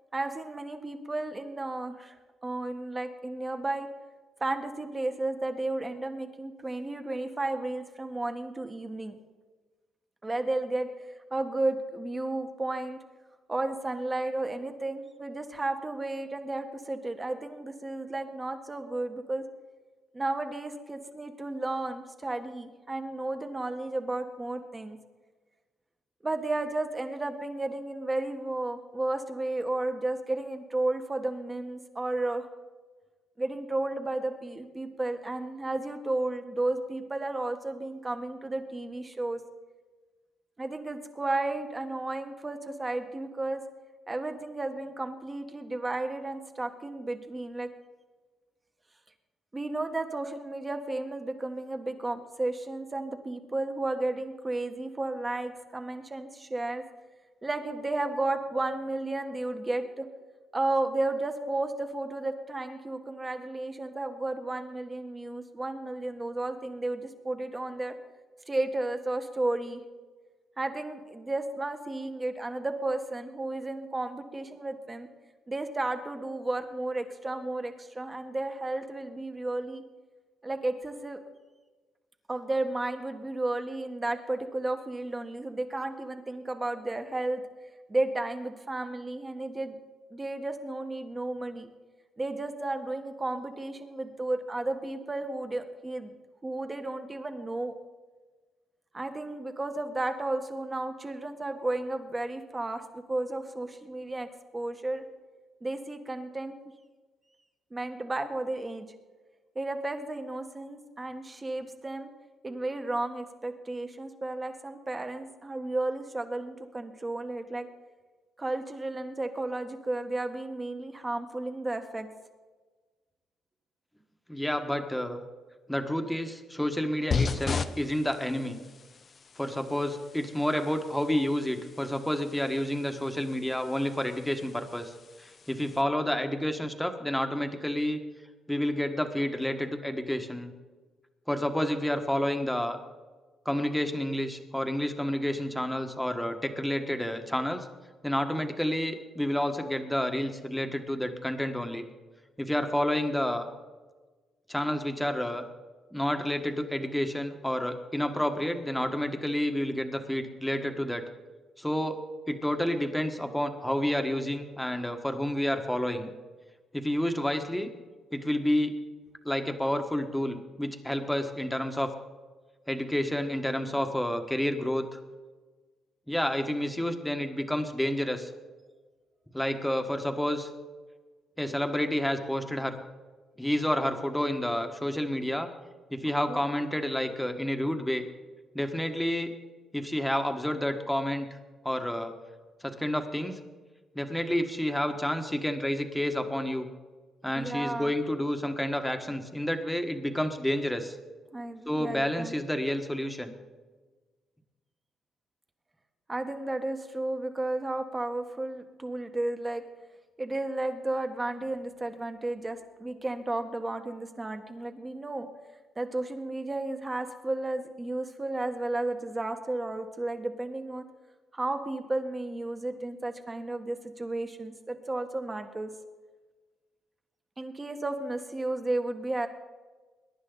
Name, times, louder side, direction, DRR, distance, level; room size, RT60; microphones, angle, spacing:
voice 1, 0.1-2.1 2.4-3.9 4.4-9.1 10.2-13.0 13.5-19.4 20.1-25.0 26.2-32.5 33.4-39.4 40.6-43.6 44.1-47.7 49.5-56.8 57.4-60.1 60.5-67.9 68.5-69.8 70.6-75.1 75.5-79.8 80.4-81.2 82.3-87.4 87.9-89.7 90.1-91.7 92.2-96.1 96.4-97.7 98.9-104.3 104.5-105.0 105.6-106.5 107.7-108.9 109.5-112.1 112.4-117.7 118.4-122.1 186.3-186.4 197.3-197.9 201.3-202.6 206.1-209.6 210.2-215.3 215.7-220.8 221.3-225.7 227.4-229.3, right 2 dB, 20° right, 6 dB, 1.6 m, -33 dB
voice 2, 124.3-125.2 125.7-128.6 129.4-134.9 135.2-138.0 138.5-140.5 141.3-142.8 143.4-147.7 148.0-151.9 152.4-153.5 154.5-155.4 155.9-161.0 161.6-166.1 166.7-167.7 168.1-168.8 169.2-171.9 172.7-175.0 176.1-178.3 179.3-180.5 181.4-182.8 183.4-185.5 185.9-188.0 188.5-189.3 189.7-191.3 191.6-192.1 192.6-193.4 193.9-196.7 197.2-200.9 201.7-203.3, left 1 dB, 5° left, 6 dB, 1.5 m, -29 dB
sound 1, 127.1-135.8, left 5 dB, 45° left, 0.7 m, -37 dB
22.0 x 10.5 x 4.0 m, 1.3 s
cardioid pair, 90°, 0 cm